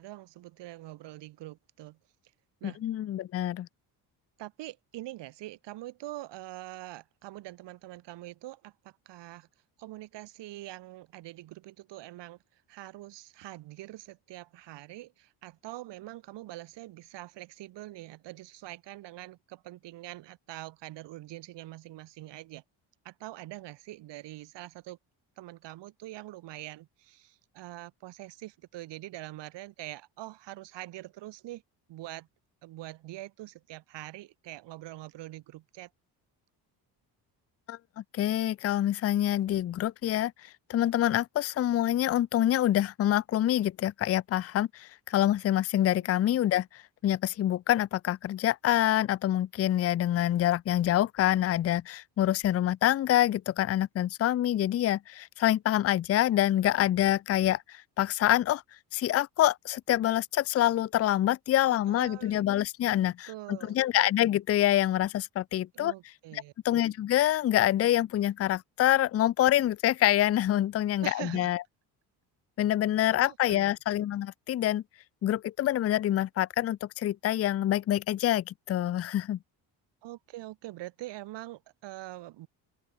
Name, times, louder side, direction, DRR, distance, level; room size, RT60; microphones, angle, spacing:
voice 1, 0.0-2.0 2.6-2.8 4.4-9.5 9.8-22.6 23.0-25.0 25.4-31.6 31.9-32.3 32.6-35.9 45.8-46.0 61.9-62.5 63.3-63.8 65.7-66.5 71.0-71.5 73.2-73.8 80.0-82.5, right 16 dB, 80° right, 5.1 m, -44 dB
voice 2, 2.6-3.7 37.7-58.6 58.9-65.9 66.3-71.6 72.6-74.8 75.2-79.4, left 13 dB, 35° left, 0.5 m, -26 dB
open air
cardioid pair, 100°, 42 cm